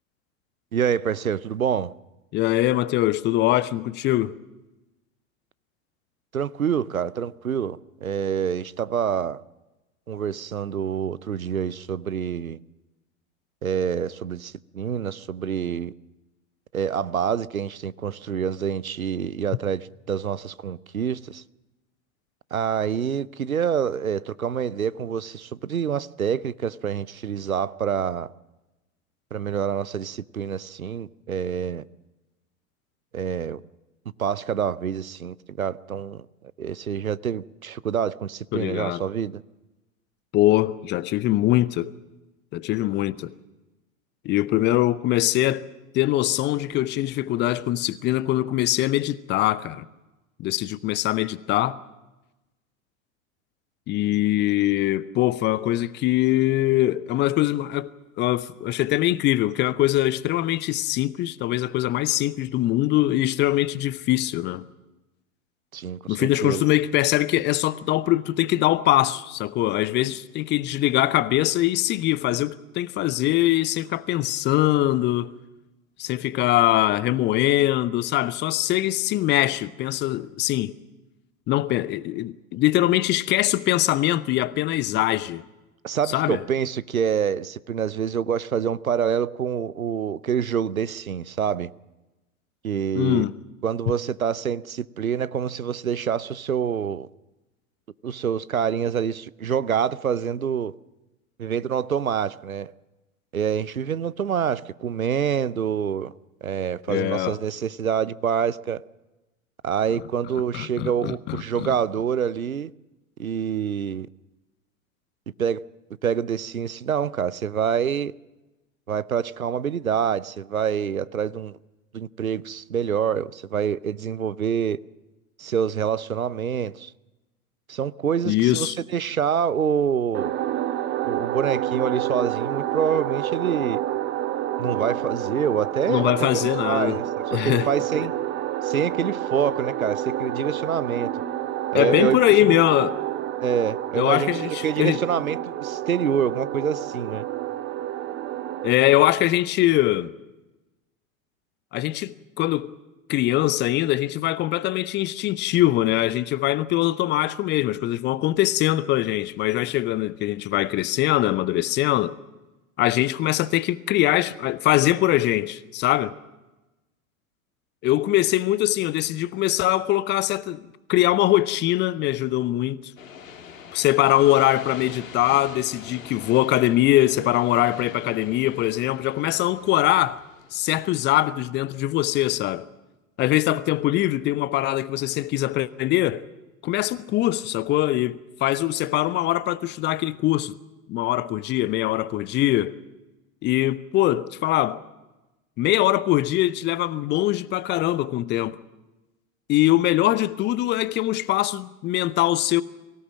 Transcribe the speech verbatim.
E aí, parceiro, tudo bom? E aí, Matheus, tudo ótimo contigo? Tranquilo, cara, tranquilo. É, a gente estava conversando outro dia aí sobre, é, sobre disciplina, sobre é, a base que a gente tem que construir antes da gente ir atrás de- das nossas conquistas. Aí eu queria, é, trocar uma ideia com você sobre umas técnicas para a gente utilizar para para melhorar a nossa disciplina, assim, um passo de cada vez, assim, tá ligado? Então, eh, você já teve dificuldade com Tô disciplina já na sua ligado. vida? Pô, já tive muita, já tive muita. E eu primeiro eu comecei a ter noção de que eu tinha dificuldade com disciplina quando eu comecei a meditar, cara. Decidi começar a meditar e, pô, foi uma coisa que é uma das coisas, eu achei até meio incrível, porque é uma coisa extremamente simples, talvez a coisa mais simples do mundo e extremamente difícil, né? Sim, com No fim das contas, tu certeza. meio que percebe que é só tu dar o, pr- tu tem que dar o passo, sacou? Às vezes tu tem que desligar a cabeça e seguir, fazer o que tu tem que fazer e sem ficar pensando, sem ficar remoendo, sabe? Só segue e se mexe, pensa assim, não pen- literalmente esquece o pensamento e apenas age, Sabe o que que eu sabe? penso que é disciplina? Às vezes eu gosto de fazer um paralelo com o, aquele jogo The Sims, sabe? Que Hum, quando você tá sem disciplina é como se você deixasse o seu, os seus carinhas ali jogado, fazendo, vivendo no automático, né? É, a gente vive no automático, é comendo, é, fazendo nossas é, necessidades básicas. Aí quando chega o, o jogador ali e, e pega, e pega o The Sims, assim, não, cara, você vai, vai praticar uma habilidade, você vai atrás de um, de um emprego melhor, você vai desenvolver seus relacionamentos. São coisas que se você isso. deixar o, o, o bonequinho ali sozinho, muito provavelmente ele não vai fazer, ou até, Não vai até mesmo fazer faz, né? nada. Só que ele faz sem, sem aquele foco, né, cara? Sem aquele direcionamento. É É, bem eu por aí mesmo. imagino, é, eu Eu acho imagino que a que seja aquele gente, direcionamento exterior, alguma coisa assim, né? é, eu acho que a gente A gente, quando criança ainda, a gente vai completamente instintivo, né? A gente vai no piloto automático mesmo, as coisas vão acontecendo pra gente, mas vai chegando que a gente vai crescendo, amadurecendo, a gente começa a ter que criar, fazer por a gente, sabe? Eu comecei muito assim, eu decidi começar a colocar certa, criar uma rotina, me ajudou muito. Separar um horário para meditar, decidir que vou à academia, separar um horário para ir para academia, por exemplo, já começa a ancorar certos hábitos dentro de você, sabe? Às vezes está com tempo livre, tem uma parada que você sempre quis aprender, começa um curso, sacou? E faz o, separa uma hora para tu estudar aquele curso, uma hora por dia, meia hora por dia. E, pô, te falar, meia hora por dia te leva longe pra caramba com o tempo. E o melhor de tudo é que é um espaço mental seu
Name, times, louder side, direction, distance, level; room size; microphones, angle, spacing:
voice 1, 0.7-1.9 6.3-9.4 10.1-12.6 13.6-15.9 16.7-21.4 22.5-28.3 29.3-31.9 33.1-33.6 34.2-36.2 36.6-39.4 65.7-66.7 85.8-91.7 92.6-93.2 93.6-97.1 98.0-100.7 101.4-102.7 103.3-106.1 106.4-108.8 109.6-112.7 113.2-114.1 115.4-115.6 116.0-118.1 118.9-121.6 121.9-124.8 125.4-126.9 127.7-130.4 131.0-133.8 134.6-136.3 136.6-138.1 138.6-141.2 141.7-142.2 142.4-142.6 143.4-147.3, right 8 dB, 80° right, 0.7 m, -26 dB
voice 2, 2.3-4.4 38.5-39.0 40.3-41.9 42.5-43.3 44.2-45.7 45.9-49.9 50.4-51.8 53.9-57.9 58.2-64.6 66.1-75.3 76.0-80.7 81.5-85.4 86.1-86.4 92.9-93.3 106.9-107.4 110.5-111.7 128.2-128.8 135.9-137.0 137.3-137.7 141.7-143.0 144.0-145.0 148.6-150.1 151.7-152.7 153.1-162.1 162.8-166.1 167.8-172.9 173.7-180.2 180.5-182.7 183.2-186.3 186.6-190.6 190.9-192.8 193.4-194.8 195.6-198.6 199.5-202.6, left 15 dB, 25° left, 0.7 m, -22 dB
sound 1, 130.1-148.7, right 13 dB, 30° right, 0.9 m, -29 dB
sound 2, 173.0-180.9, left 7 dB, 70° left, 2.1 m, -43 dB
23.5 x 17.0 x 7.5 m
figure-of-eight pair, 85°, 41 cm